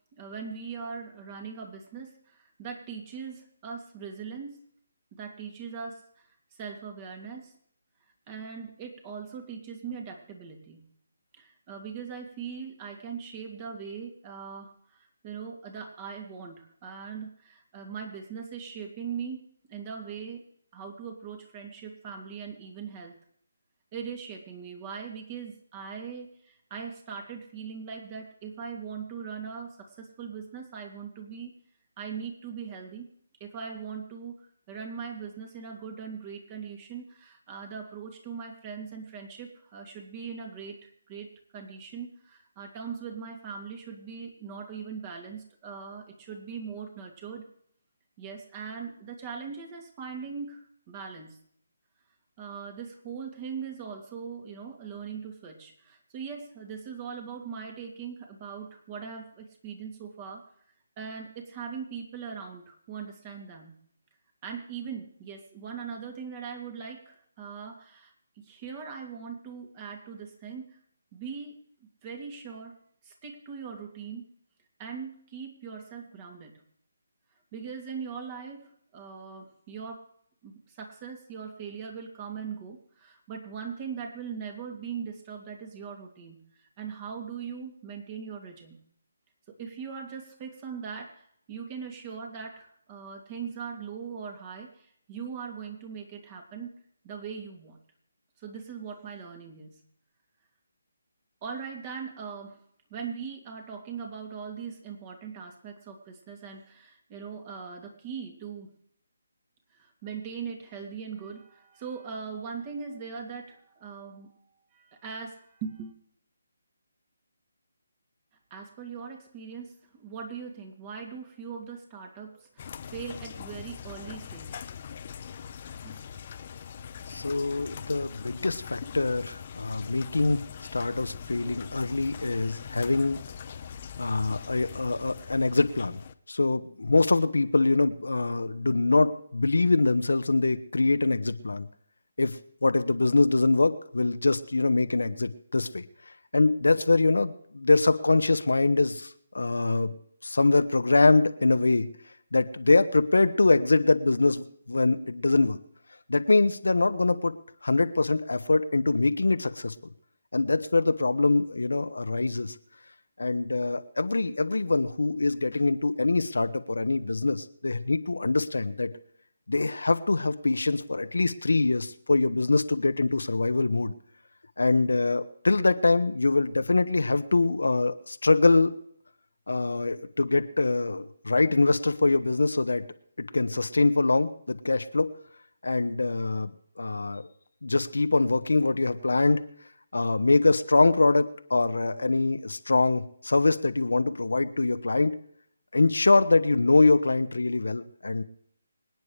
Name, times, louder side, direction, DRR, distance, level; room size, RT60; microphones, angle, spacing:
voice 1, 0.1-4.6 5.1-7.5 8.3-10.9 11.3-19.4 19.7-20.5 20.7-23.2 23.9-31.5 32.0-33.1 33.4-47.5 48.2-51.4 52.4-60.5 61.0-63.7 64.4-70.8 71.1-71.6 72.0-72.8 73.0-74.3 74.8-76.6 77.5-80.1 80.4-88.8 89.5-96.8 97.0-97.8 98.4-99.8 101.4-102.6 102.9-108.7 109.7-114.3 114.7-115.9 118.5-124.7 125.5-125.6 125.8-126.0, right 6 dB, 25° right, 3 dB, 2.8 m, -40 dB
sound 1, 122.6-136.1, left 7 dB, 40° left, 0.8 m, -42 dB
voice 2, 127.1-130.4 130.7-133.2 134.0-136.0 136.3-141.7 142.2-145.8 146.3-149.9 150.2-151.9 152.3-155.6 156.1-157.3 157.6-159.7 160.3-162.5 163.2-168.9 169.5-173.9 174.6-178.7 179.5-182.8 183.3-185.1 185.6-186.5 186.8-187.2 187.6-189.4 189.9-195.2 195.7-198.2, left 3 dB, 80° left, 10 dB, 1.2 m, -24 dB
25.5 x 9.6 x 3.3 m, 0.66 s
figure-of-eight pair, 155°, 0 cm